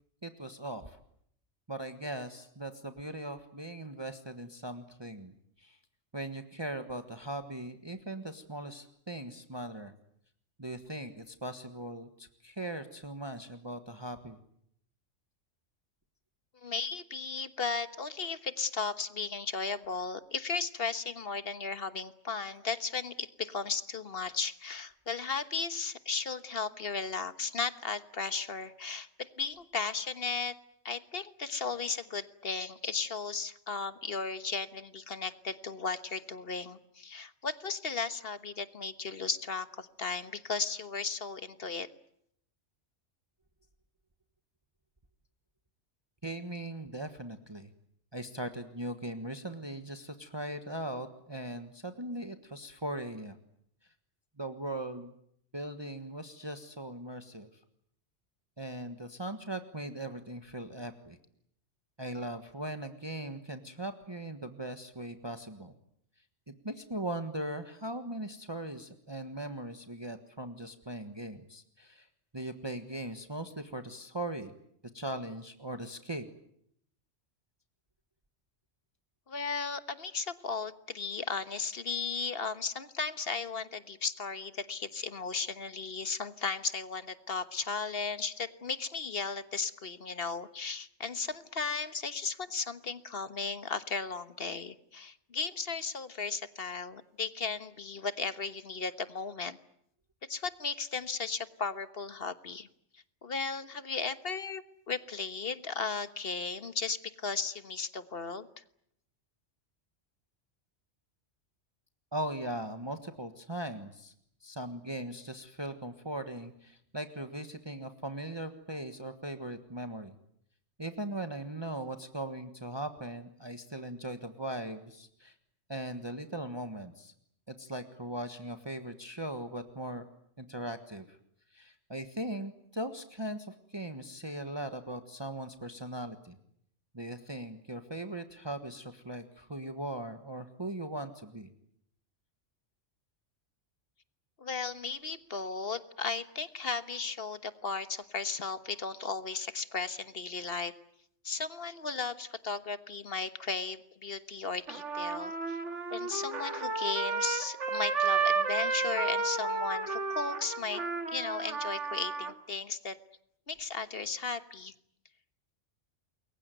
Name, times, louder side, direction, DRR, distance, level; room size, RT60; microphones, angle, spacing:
voice 1, 0.2-1.0 1.7-5.3 5.6-5.8 6.1-9.9 10.6-14.4 46.2-47.7 48.1-53.4 54.4-55.1 55.5-57.5 58.6-61.2 62.0-65.7 66.5-72.1 72.3-74.5 74.9-76.3 112.1-114.1 114.4-120.1 120.8-125.3 125.7-127.1 127.5-130.0 130.4-131.2 131.5-136.4 136.9-141.5, right 1 dB, 20° right, 7 dB, 1.5 m, -39 dB
voice 2, 16.6-30.5 30.8-41.9 79.3-99.6 100.3-102.7 103.2-108.6 144.4-150.7 151.2-155.6 155.9-160.8 161.1-163.0 163.5-164.7, left 4 dB, 55° left, 12 dB, 1.5 m, -35 dB
Trumpet, 154.7-162.3, right 4 dB, 80° right, 2.4 m, -32 dB
28.5 x 22.5 x 9.3 m, 0.72 s
omnidirectional pair, 1.2 m